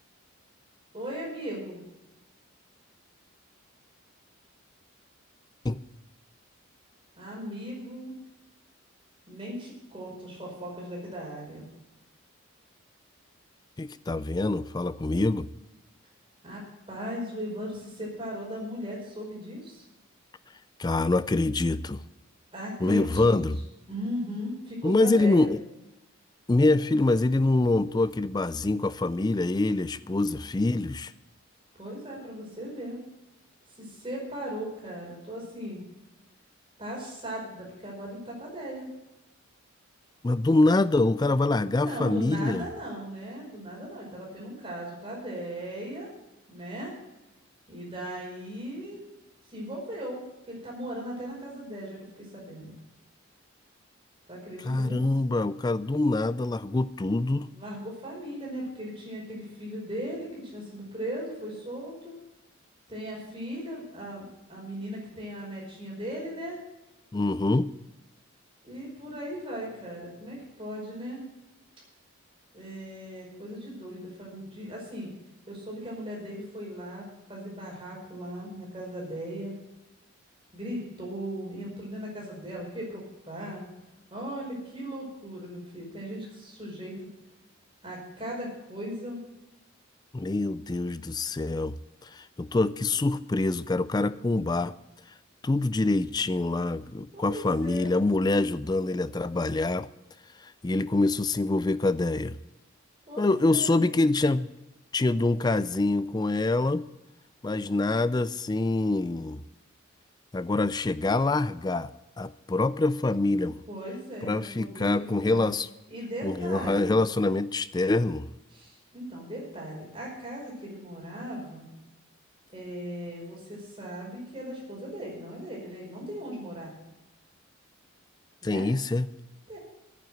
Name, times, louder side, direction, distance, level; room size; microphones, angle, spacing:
voice 1, 0.9-1.8 7.2-8.1 9.3-11.7 16.4-19.8 22.5-23.4 23.9-25.5 31.8-33.0 33.7-35.8 36.8-38.9 41.8-46.1 46.5-46.9 47.7-49.1 49.5-52.7 54.3-55.0 57.5-62.2 62.9-66.6 68.6-71.2 72.5-75.1 75.5-79.5 80.5-83.7 84.1-87.0 87.8-89.2 97.1-97.9 103.1-103.7 113.7-115.4 115.9-116.9 118.5-121.7 122.5-126.7 128.4-128.6 129.5-129.6, equal, 25° right, 5.1 m, -38 dB
voice 2, 13.8-15.5 20.8-22.0 22.8-23.6 24.8-25.6 26.5-31.1 40.2-42.7 54.6-57.5 67.1-67.7 90.1-91.7 92.0-94.7 95.4-99.9 100.4-102.4 103.2-104.5 104.9-106.9 107.4-109.4 110.3-111.9 112.2-113.6 114.2-115.7 116.2-118.3 128.4-129.1, left 2 dB, 20° left, 0.3 m, -25 dB
11.0 x 9.4 x 7.7 m
head